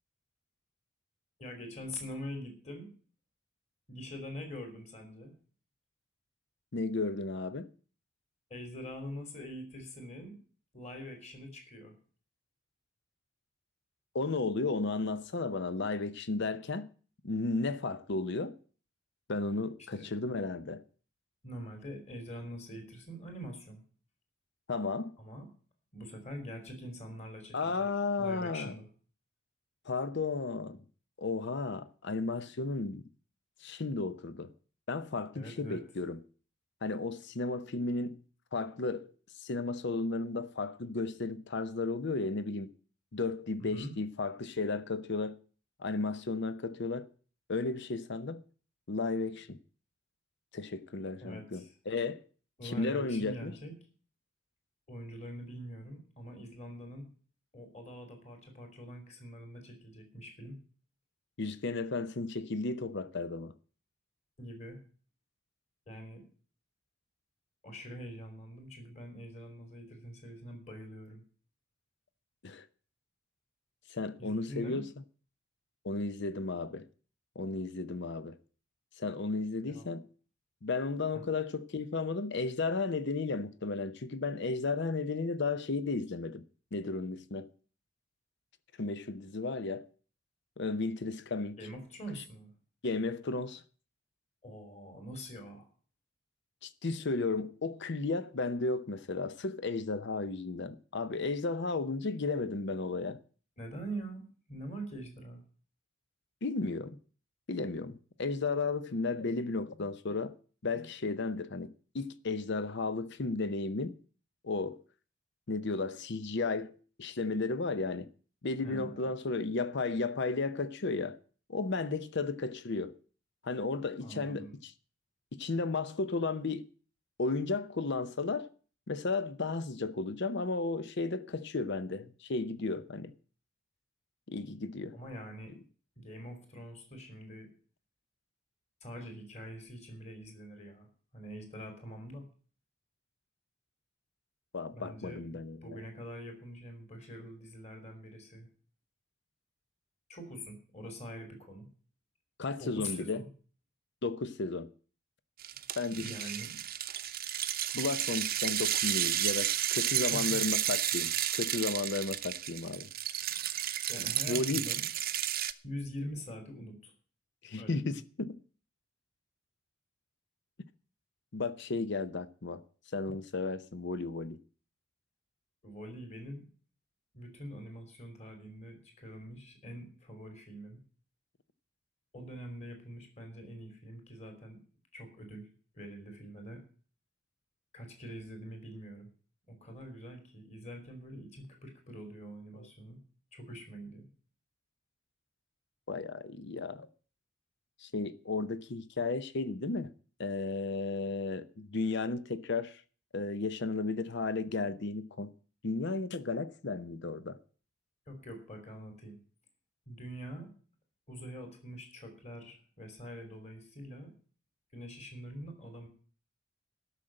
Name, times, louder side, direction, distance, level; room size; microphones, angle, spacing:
voice 1, 1.4-2.9 3.9-5.3 8.5-10.4 10.7-12.0 19.9-20.1 21.4-23.8 25.2-25.5 25.9-27.9 28.2-28.9 35.3-35.8 43.6-43.9 51.2-51.7 52.6-53.7 54.9-57.1 57.5-60.6 64.4-64.8 65.9-66.2 67.6-71.2 74.2-74.8 79.7-79.9 81.1-81.2 91.6-92.5 94.4-95.7 103.6-104.2 104.5-105.4 118.6-119.1 124.0-124.5 134.9-135.6 136.0-137.5 138.8-140.9 141.1-142.3 144.7-148.5 150.1-151.7 152.6-153.3 155.9-156.6 159.9-160.4 163.9-164.8 165.6-166.9 167.5-168.0 175.6-176.5 177.1-180.8 182.1-184.6 184.9-185.5 185.7-186.6 187.7-189.1 189.5-193.0 193.3-194.1 208.1-209.2 209.9-210.5 211.1-214.1 214.7-215.9, equal, 35° left, 3.1 m, -44 dB
voice 2, 6.7-7.7 14.1-16.9 17.2-18.6 19.3-20.8 24.7-25.1 27.5-28.7 29.9-30.8 31.2-33.0 33.6-34.5 34.9-36.2 36.8-38.2 38.5-39.1 39.4-42.7 43.1-45.4 45.8-47.1 47.5-48.4 48.9-49.6 50.5-52.3 52.6-53.5 61.4-63.5 72.4-72.7 73.9-74.9 75.8-76.9 77.4-78.4 79.0-80.1 80.6-86.4 86.7-87.5 88.8-89.9 90.6-91.6 92.8-93.6 96.6-103.2 106.4-107.0 107.5-110.4 110.6-114.0 114.4-114.8 115.5-118.1 118.4-121.2 121.5-123.0 123.4-124.7 125.4-126.7 127.2-128.5 128.9-133.1 134.3-135.0 144.5-145.8 152.4-153.2 154.0-154.7 155.8-156.3 157.7-162.9 164.3-164.6 167.4-168.4 171.3-172.6 172.9-174.4 192.6-192.7 195.9-196.9 197.8-199.9 200.2-202.8 203.1-205.3 205.6-207.4, left 3 dB, 60° left, 0.7 m, -34 dB
sound 1, 155.4-165.5, right 12 dB, 50° right, 0.8 m, -32 dB
12.5 x 6.6 x 8.7 m
head